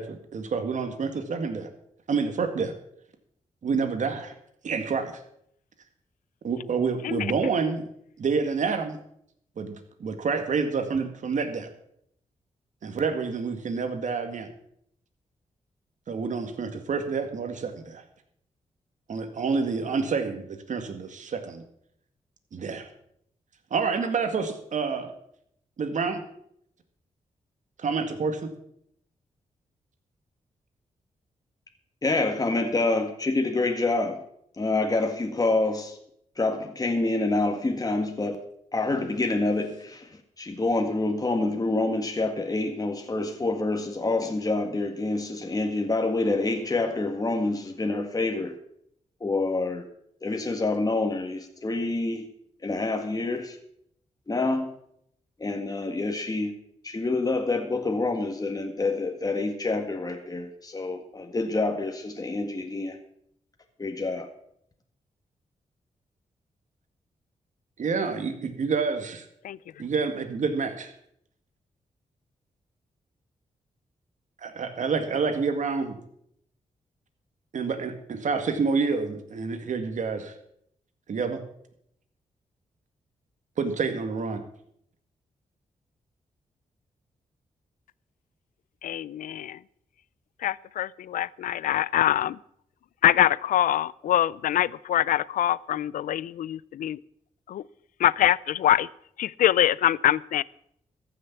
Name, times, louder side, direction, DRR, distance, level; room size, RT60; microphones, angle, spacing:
voice 1, 0.0-1.7 2.1-2.7 3.6-4.3 4.6-5.1 6.4-7.8 8.2-9.0 9.6-9.8 10.0-11.7 12.8-14.5 16.1-18.0 19.1-21.6 22.5-22.9 23.7-25.1 25.8-26.2 27.8-28.5 67.8-69.3 69.8-70.9 74.4-76.0 77.5-80.3 81.1-81.4 83.6-84.4, right 5 dB, 70° right, 7 dB, 2.0 m, -28 dB
voice 2, 32.0-34.2 34.6-36.0 36.4-38.4 38.7-40.1 40.4-48.6 49.2-49.8 50.2-52.2 52.6-53.6 54.3-54.7 55.4-56.5 56.8-63.0 63.8-64.3, left 2 dB, 30° left, 4 dB, 1.8 m, -27 dB
voice 3, 88.8-89.6 90.4-92.4 93.0-97.0 97.5-97.6 98.0-98.9 99.2-100.4, left 11 dB, 90° left, 22 dB, 0.4 m, -24 dB
14.5 x 6.7 x 8.3 m, 0.71 s
cardioid pair, 85°, 13 cm